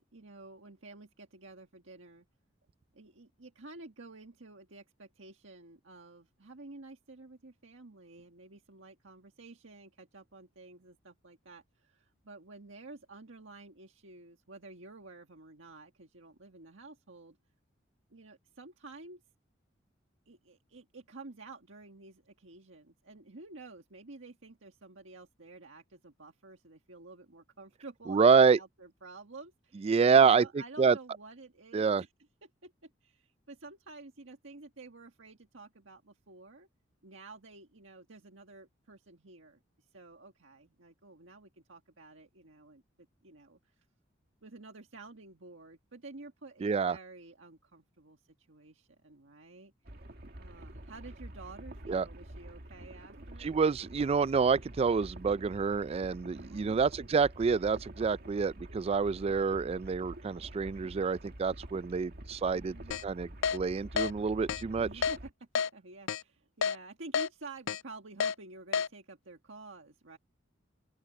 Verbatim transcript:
you know, when families get together for dinner, y- you kind of go into it with the expectation of having a nice dinner with your family and maybe some light conversation, catch up on things and stuff like that. But when there's underlying issues, whether you're aware of them or not, because you don't live in the household, you know, sometimes it, it, it comes out during these occasions. And who knows, maybe they think there's somebody else there to act as a buffer so they feel a little bit more comfortable airing Right. out their problems. Yeah, I I don't think I don't that know what it is. yeah. But sometimes, you know, things that they were afraid to talk about before, now they, you know, there's another person here. So, okay, like, oh, now we can talk about it, you know, and, with, you know, with another sounding board. But then you're put in a Yeah. very uncomfortable situation, right? Uh, how did your daughter Yeah. feel? Was she okay She after? was you know, no, I could tell it was bugging her, and, you know, that's exactly it, that's exactly it, because I was there and they were kinda strangers there. I think that's when they decided to kinda lay into him a little bit too much. Yeah, yeah. I think each side was probably hoping you were going to take up their cause, right?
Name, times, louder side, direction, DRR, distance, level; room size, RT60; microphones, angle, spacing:
voice 1, 0.1-2.2 2.9-17.4 18.1-19.2 20.2-32.1 32.4-36.7 37.0-39.6 39.9-43.8 44.4-48.2 48.5-49.7 50.4-53.5 56.4-57.1 59.1-59.7 62.5-62.9 64.8-70.2, right 3 dB, 90° right, 1.7 m, -51 dB
voice 2, 28.1-28.6 29.8-30.5 30.8-31.0 31.7-32.0 46.6-47.0 51.9-52.1 53.4-62.8 63.0-64.9, right 5 dB, 30° right, 0.3 m, -27 dB
sound 1, 49.9-65.3, right 1 dB, 55° right, 1.9 m, -48 dB
Keyboard (musical), 62.9-63.0 63.4-63.6 64.0-64.1 64.5-64.6 65.0-65.2 65.6-65.7 66.1-66.2 66.6-66.8 67.1-67.3 67.7-67.8 68.2-68.3 68.7-68.9, left 6 dB, 85° left, 0.4 m, -29 dB
open air
head